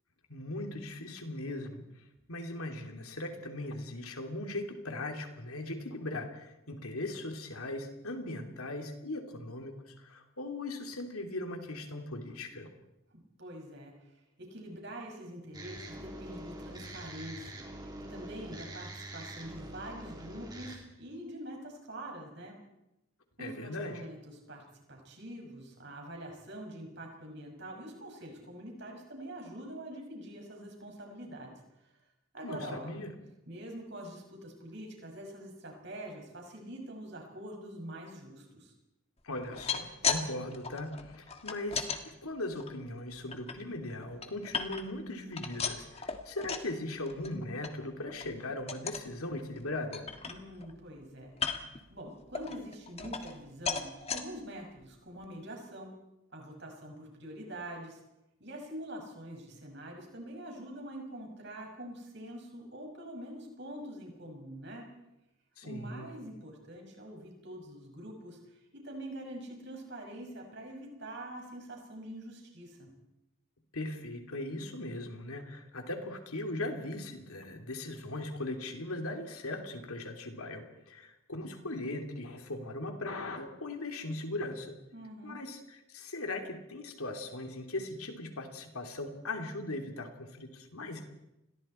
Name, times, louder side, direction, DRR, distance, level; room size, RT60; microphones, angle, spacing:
voice 1, 0.3-12.7 23.4-24.0 32.4-33.1 39.2-50.1 65.6-66.1 73.7-84.8 85.2-91.1, left 2 dB, 90° left, 4 dB, 2.9 m, -39 dB
voice 2, 13.4-22.6 23.4-31.9 32.3-33.0 33.5-38.7 50.3-51.3 51.7-55.9 56.3-58.0 58.4-64.9 65.6-72.9 84.9-85.4, right 1 dB, 50° right, 1 dB, 6.3 m, -45 dB
sound 1, 15.5-20.8, right 1 dB, 20° right, 3.4 m, -45 dB
sound 2, 39.4-40.2 40.5-42.0 42.5-43.5 44.0-45.0 45.3-46.7 47.1-47.3 47.6-47.7 48.1-48.3 48.7-49.1 49.6-49.7 49.9-50.7 51.3-51.8 52.3-53.4 53.7-54.2 54.8-54.9 55.2-55.3, left 5 dB, 30° left, 1.6 m, -35 dB
29.0 x 21.5 x 4.4 m, 0.93 s
head